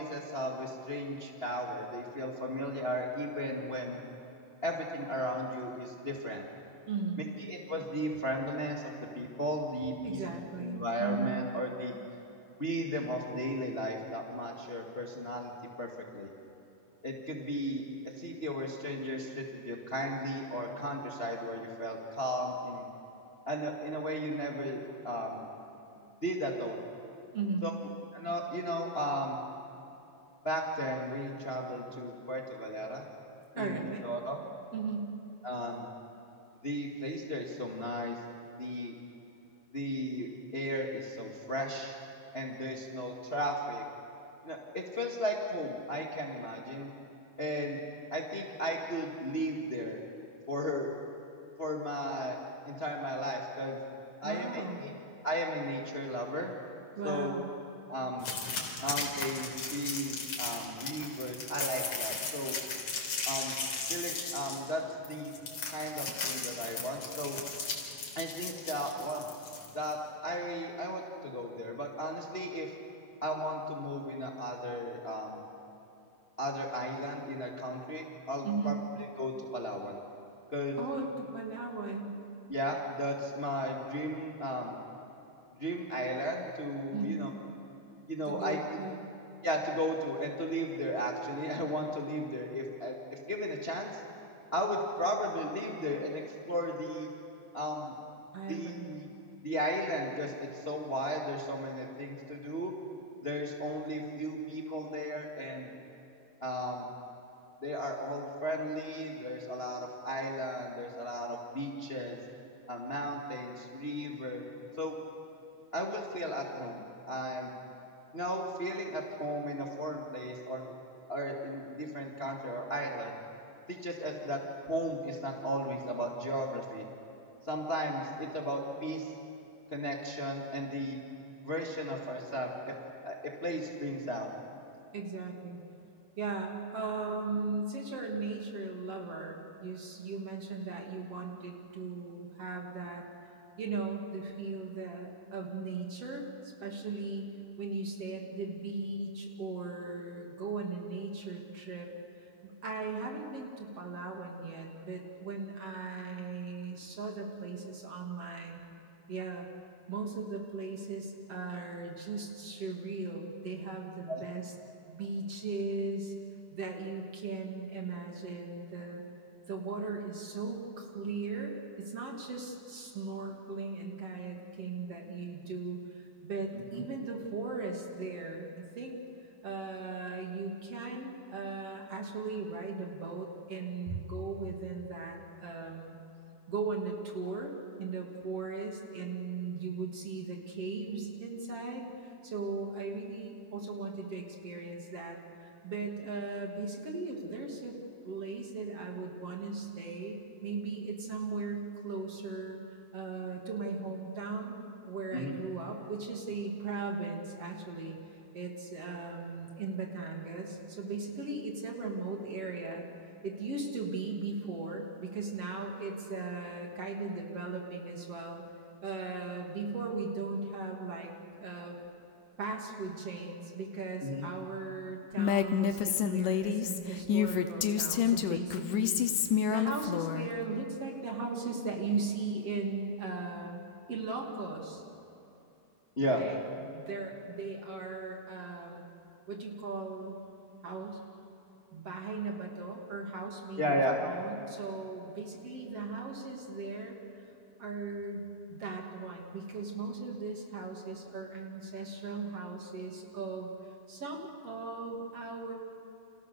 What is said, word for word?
Places have a strange power. They feel familiar even when everything around you is different. Mhm. Maybe it was the friendliness of the people, the peaceful Exactly. Mhm. environment, or the rhythm of daily life that match your personality perfectly. It could be a city where strangers treated you kindly, or countryside where you felt calm in and uh, in a way you never um, did at all. So, Mhm. you know, you know, um, back then we traveled to Puerto Valera All in right. Mindoro. Mhm. Um, the place there is so nice. The the air is so fresh, and there's no traffic. No, it feels like home. I can imagine, and I think I could live there for for my entire my life because I am a Wow. na- I am a nature lover. So Wow. um, mountains, trees, um, rivers. I like that. So um, feeling um, that's the kind of thing that I want. So I think that one that I I want to go there. But honestly, if I want to move in a other um other island in a country, I'll Mhm. probably go to Palawan. Cause Oh, to Palawan. yeah, that's my dream um dream island to you know Mhm. you To know I go could to. yeah to go to and to live there. Actually, I want to live there if I- if given a chance. I would probably live there and explore the um Island. the the island because it's so wide. There's so many things to do. There's only few people there, and um they are all friendly. There's a lot of island. There's a lot of beaches, uh, mountains, river. So I will feel at home. I'm no feeling at home in a foreign place or or in different country or island teaches us that home is not always about geography. Sometimes it's about peace, connection, and the version of ourselves if a a place brings out. Exactly. Yeah. Um, since you're a nature lover, you s- you mentioned that you wanted to have that, you know, the feel the of nature, especially when you stay at the beach or go on a nature trip. I haven't been to Palawan yet, but when I saw the places online, yeah, most of the places are just surreal. They have the best beaches that you can imagine. The the water is so clear. It's not just snorkeling and kayaking that you do, but Mhm. even the forest there. I think uh, you can uh, actually ride a boat and go within that, um, go on a tour in the forest, and you would see the caves inside. So I really also wanted to experience that. But uh, basically, if there's a place that I would want to stay, maybe it's somewhere closer uh, to my hometown where I Mhm. grew up, which is a province actually. It's um, in Batangas. So basically, it's a remote area. It used to be before because now it's uh, kind of developing as well. Uh, before, we don't have like uh, fast food chains because Mhm. our town was Magnificent declared as an ladies, you've historical reduced town. him So to a greasy basically, smear the on the houses floor. there looks like the houses that you see in uh, Ilocos, Yeah. right? They're they are um, what you call house bahay na bato or house made Yeah. of Yeah. stone. So basically, the houses there are that one because most of these houses are ancestral houses of some of our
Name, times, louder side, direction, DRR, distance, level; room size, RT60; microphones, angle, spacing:
voice 1, 0.0-4.0 4.6-6.5 7.5-10.2 10.6-11.9 12.6-15.5 15.8-16.3 17.0-17.8 18.2-22.9 23.5-25.5 26.2-26.8 27.6-27.7 28.1-29.4 30.4-33.0 33.5-34.4 35.4-35.9 36.6-38.2 38.5-39.0 39.7-42.0 42.3-43.8 44.4-46.9 47.4-47.8 48.1-50.0 50.5-50.9 51.6-52.4 52.6-53.8 54.2-54.9 55.2-56.5 57.0-57.3 57.9-58.3 58.8-62.6 63.3-63.5 63.9-65.3 65.7-67.4 68.2-69.3 69.7-72.7 73.2-75.4 76.4-78.8 79.2-80.0 80.5-80.8 82.5-84.8 85.6-87.3 88.1-88.6 89.4-94.0 94.5-97.1 97.5-97.9 98.5-99.1 99.4-102.7 103.2-105.7 106.4-106.9 107.6-112.2 112.7-114.5 114.8-115.0 115.7-117.5 118.1-120.7 121.1-123.2 123.7-124.4 124.7-126.8 127.4-129.1 129.7-131.0 131.4-132.7 133.0-134.3 164.1-164.2 176.7-176.8 205.1-205.4 224.0-224.3 236.0-236.2 243.6-244.0, equal, 20° left, 0 dB, 1.9 m, -35 dB
voice 2, 6.9-7.2 10.0-11.3 25.9-26.0 27.3-27.6 33.6-34.1 34.7-35.1 54.2-54.8 57.0-57.5 78.4-78.8 80.8-82.1 86.9-87.3 88.3-89.0 98.3-98.9 134.9-135.6 136.2-143.0 143.6-147.3 147.6-151.9 152.2-158.6 159.1-159.5 159.9-164.5 164.9-166.1 166.5-169.0 169.5-179.0 179.4-186.0 186.5-197.8 198.0-202.6 202.9-204.6 204.8-218.4 218.8-221.8 222.4-233.6 233.9-234.8 236.0-238.8 239.3-240.2 240.6-241.0 241.7-247.3 247.6-255.5, right 4 dB, 50° right, 1 dB, 3.6 m, -38 dB
sound 1, 58.2-69.9, left 4 dB, 65° left, 5.1 m, -37 dB
Female speech woman speaking, 225.2-230.3, left 9 dB, 80° left, 2.6 m, -28 dB
30.0 x 28.5 x 6.8 m, 2.9 s
omnidirectional pair, 3.7 m